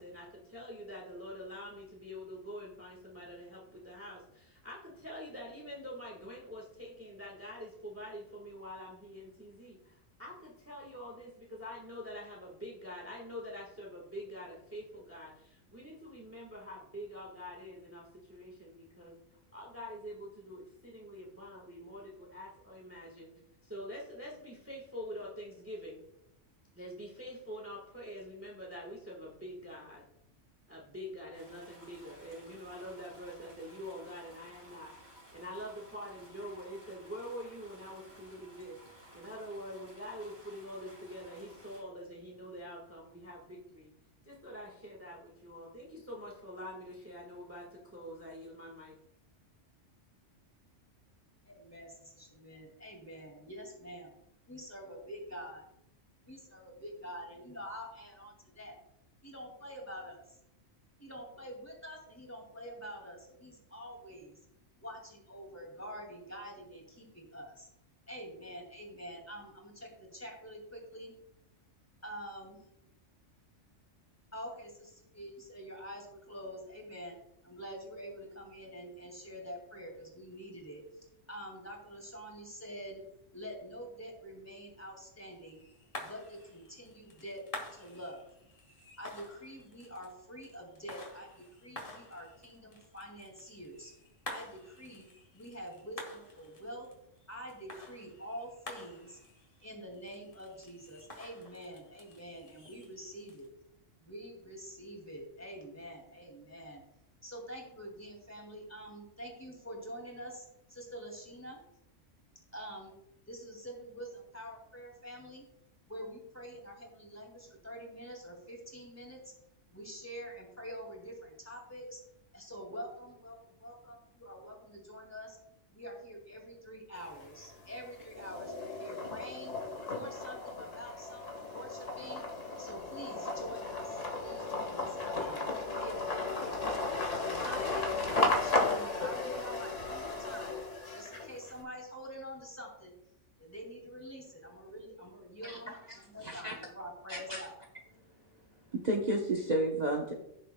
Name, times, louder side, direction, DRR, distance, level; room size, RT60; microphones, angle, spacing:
voice 1, 0.0-19.2 19.5-23.3 23.6-26.0 26.7-30.0 30.7-34.9 35.3-43.9 44.2-49.0, equal, 10° right, -3 dB, 1.4 m, -45 dB
sound 1, 31.3-41.8, equal, 60° right, 4.3 m, -56 dB
voice 2, 51.5-54.1 54.5-55.6 56.2-58.8 59.2-60.4 61.0-64.4 64.8-67.7 68.1-71.1 72.0-72.7 74.3-77.2 77.4-83.0 83.3-85.6 86.0-87.4 87.7-88.3 89.0-93.9 94.3-95.1 95.3-96.9 97.3-99.2 99.6-103.5 104.0-106.8 107.2-111.6 112.5-113.0 113.3-115.4 115.9-119.3 119.7-122.0 122.3-125.4 125.7-129.5 129.9-135.5 135.7-140.6 140.9-142.9 143.4-147.6, equal, 10° left, 0 dB, 2.3 m, -46 dB
sound 2, 85.3-103.5, left 1 dB, 45° left, 2.0 m, -50 dB
sound 3, 127.0-127.6 128.0-141.5, left 2 dB, 85° left, 2.0 m, -35 dB
voice 3, 146.2-146.5 147.1-147.4 148.8-150.1, right 1 dB, 35° right, 0 dB, 1.0 m, -31 dB
16.5 x 6.7 x 2.2 m, 0.80 s
omnidirectional pair, 1.3 m